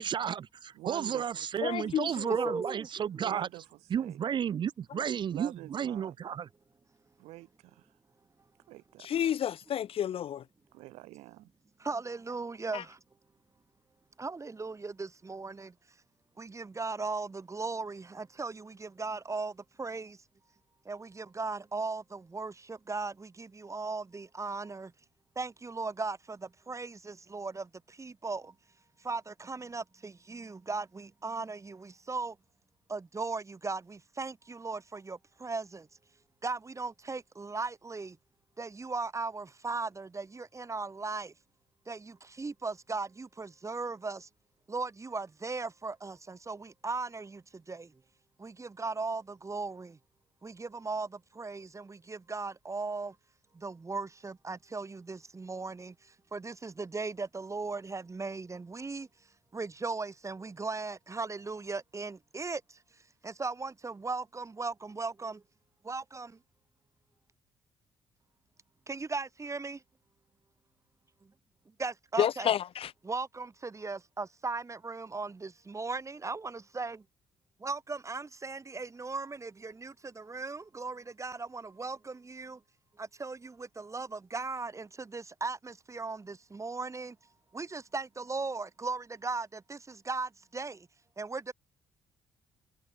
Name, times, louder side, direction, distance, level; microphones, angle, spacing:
voice 1, 0.0-3.5 3.9-6.5, right 8 dB, 45° right, 0.4 m, -33 dB
voice 2, 0.7-1.8 3.2-4.2 5.3-6.3 7.2-8.0 8.7-9.1 10.7-11.5, right 19 dB, 85° right, 2.7 m, -46 dB
voice 3, 1.6-2.5 9.0-10.4 12.7-12.8 72.2-72.9, left 10 dB, 60° left, 1.2 m, -30 dB
voice 4, 2.3-3.1 11.8-13.0 14.2-15.7 16.4-20.2 20.8-24.9 25.4-28.5 29.0-32.4 32.9-35.9 36.4-38.2 38.6-41.3 41.9-44.3 44.7-47.9 48.4-50.0 50.4-53.1 53.5-59.1 59.5-62.8 63.2-65.4 65.8-66.4 68.9-69.8 71.8-72.5 73.0-77.0 77.6-82.6 83.0-87.2 87.5-90.9 91.2-91.5, right 3 dB, 30° right, 2.8 m, -38 dB
supercardioid pair, 65°, 11 cm